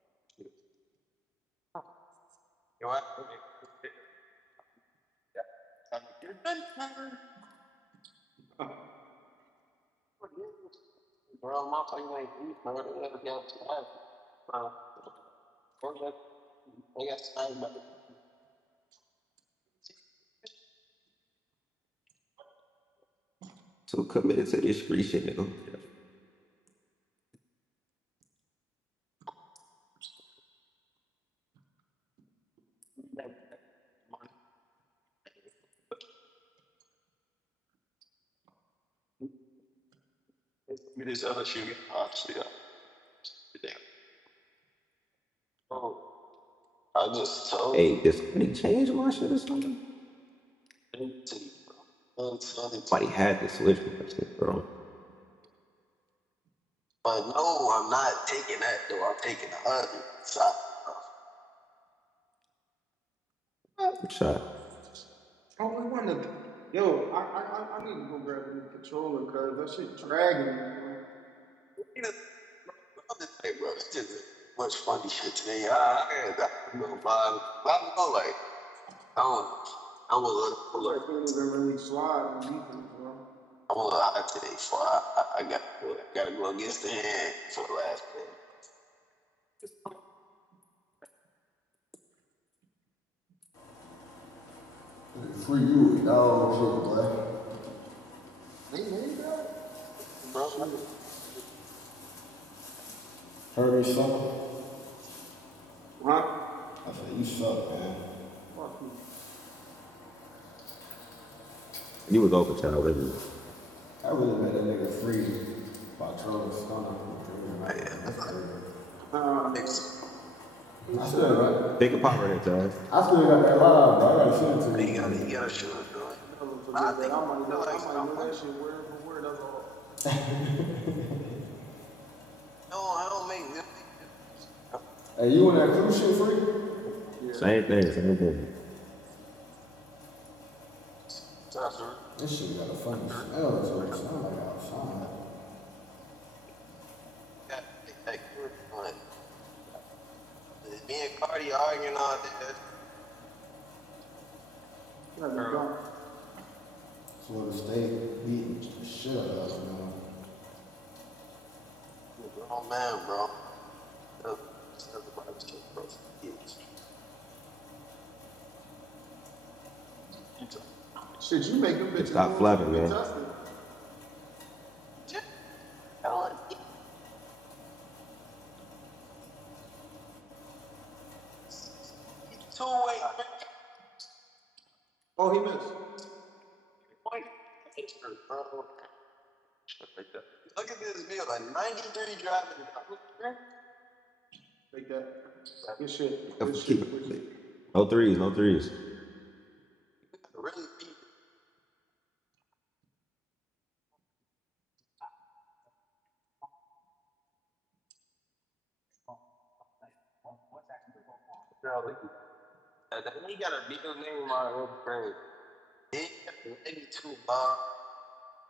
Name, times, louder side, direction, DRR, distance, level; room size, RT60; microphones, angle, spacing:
voice 1, 5.9-7.1 10.4-10.5 11.4-13.8 14.5-14.7 15.8-16.1 17.0-17.7 23.9-25.6 33.2-33.3 40.7-42.4 43.6-43.8 45.7-46.0 46.9-49.8 50.9-51.5 52.2-54.6 57.0-60.6 60.9-61.0 63.8-64.4 72.0-72.1 73.4-74.2 74.6-78.3 79.2-79.8 80.1-81.0 83.7-88.3 100.2-100.7 112.1-113.2 117.7-118.3 119.5-119.8 121.8-122.8 124.7-126.2 126.7-127.1 127.5-128.4 132.7-133.8 134.7-134.8 137.3-138.5 141.1-141.2 141.5-142.0 143.1-143.2 147.5-147.6 148.1-148.9 150.6-152.5 155.4-155.6 162.2-163.3 164.2-164.4 164.9-165.0 165.4-165.9 166.2-166.6 170.4-170.6 172.1-172.9 175.1-175.2 176.0-176.4 181.5-181.9 182.5-183.3 187.1-187.3 187.8-188.7 190.6-192.5 192.7-192.8 193.2-193.4 195.6-195.8 196.4-197.2 197.7-198.7 200.3-200.9 205.0-205.1 209.1-209.2 210.2-210.8 211.1-211.9 212.9-215.1 215.9-216.1 216.5-217.6, equal, ahead, 6 dB, 0.3 m, -30 dB
voice 2, 65.6-66.2 66.7-68.6 68.9-71.0 80.8-83.2 98.7-99.5 100.3-100.8 106.0-106.3 108.6-109.0 119.1-119.9 120.9-121.7 126.2-129.6 137.2-137.4 155.2-155.7 159.5-159.6 170.9-173.3 185.2-185.6 194.7-195.1 195.5-196.2 196.4-197.2 214.3-214.4, right 7 dB, 65° right, 5 dB, 1.0 m, -32 dB
voice 3, 93.7-98.8 99.9-100.4 101.0-105.9 106.8-108.6 109.1-112.1 113.1-113.2 113.5-119.1 120.3-121.5 122.0-122.1 122.9-125.2 126.1-126.2 128.8-129.1 129.9-132.8 134.0-137.1 138.8-139.5 139.8-141.6 142.2-146.4 146.7-147.5 148.6-150.9 152.8-155.2 156.1-160.0 161.5-161.6 162.0-162.6 163.8-171.3 173.6-174.3 175.8-176.1 176.9-182.5, left 2 dB, 50° left, -2 dB, 2.4 m, -31 dB
17.5 x 7.4 x 5.1 m, 2.5 s
cardioid pair, 115°, 7 cm